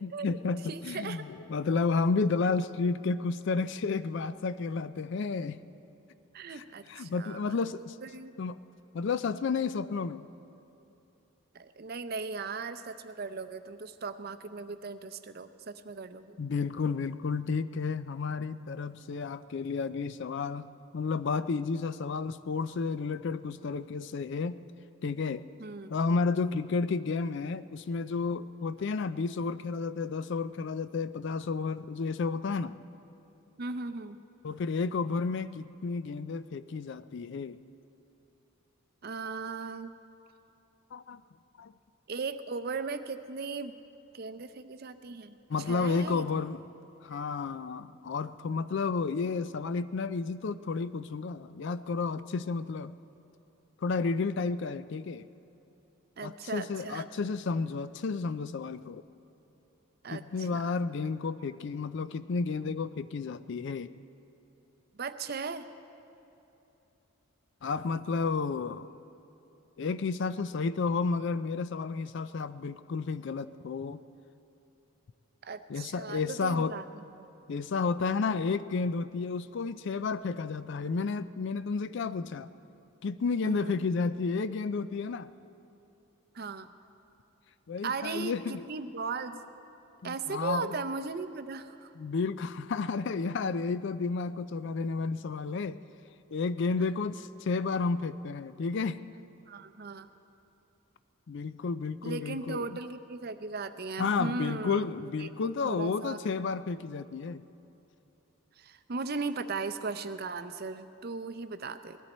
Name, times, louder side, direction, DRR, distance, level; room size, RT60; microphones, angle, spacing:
voice 1, 0.0-5.6 6.5-8.0 8.4-8.6 8.9-10.3 16.4-24.6 25.0-25.4 25.9-32.8 34.4-37.6 40.9-41.2 41.6-41.7 45.5-46.6 47.0-53.0 53.8-55.3 56.2-59.0 60.1-63.9 67.6-68.9 69.8-74.0 75.7-76.8 77.5-82.5 83.0-85.3 87.7-88.6 90.0-90.7 92.0-95.8 96.3-99.0 101.3-102.8 104.0-107.4, left 4 dB, 55° left, 14 dB, 0.4 m, -31 dB
voice 2, 0.7-1.3 6.3-8.3 11.5-16.4 25.6-25.9 33.6-34.2 39.0-39.9 42.1-43.8 44.1-45.3 45.7-46.3 47.1-47.2 56.2-57.0 60.0-60.7 65.0-65.7 75.4-77.3 83.4-83.8 86.3-86.7 87.8-89.4 90.0-91.9 99.5-100.1 102.0-104.9 105.2-106.2 108.6-112.0, right 4 dB, 45° right, 11 dB, 0.5 m, -37 dB
19.0 x 14.0 x 4.3 m, 3.0 s
head